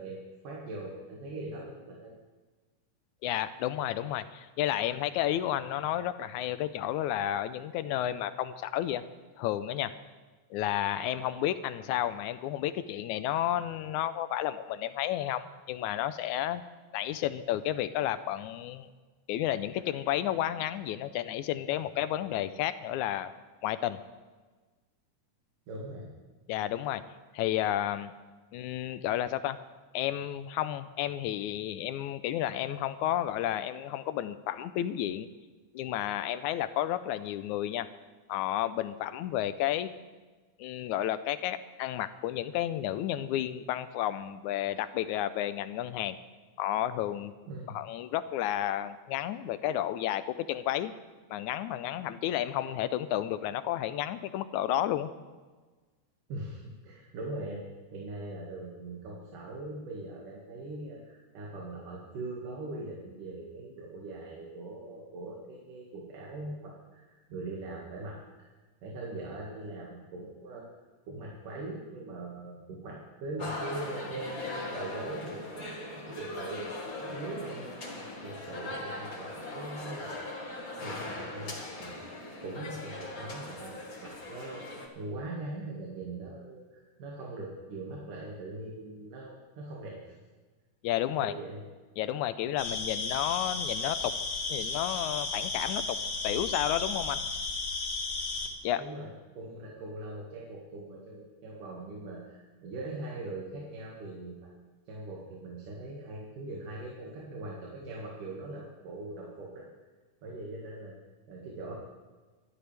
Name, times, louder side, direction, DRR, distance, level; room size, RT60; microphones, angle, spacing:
voice 1, 0.0-2.2 25.7-26.1 47.5-47.8 56.3-57.6 57.9-68.2 68.8-70.7 71.1-80.2 80.8-90.1 91.1-91.6 98.8-104.5 104.9-109.7 110.2-110.9 111.3-111.8, right 2 dB, 85° right, -3 dB, 3.6 m, -41 dB
voice 2, 3.2-9.0 9.4-9.9 10.5-16.6 16.9-18.9 19.3-23.3 23.6-24.0 26.5-27.0 27.3-28.1 28.5-29.6 29.9-35.3 35.7-37.9 38.3-39.9 40.6-46.2 46.6-47.3 47.7-50.9 51.3-55.1 90.8-91.3 92.0-94.1 94.5-96.0 96.2-97.2 98.6-98.8, left 12 dB, 80° left, 12 dB, 2.0 m, -31 dB
sound 1, 73.4-84.9, left 2 dB, 35° left, 1.9 m, -40 dB
sound 2, 92.6-98.5, left 3 dB, 55° left, 2.8 m, -34 dB
25.5 x 11.0 x 3.4 m, 1.3 s
omnidirectional pair, 3.6 m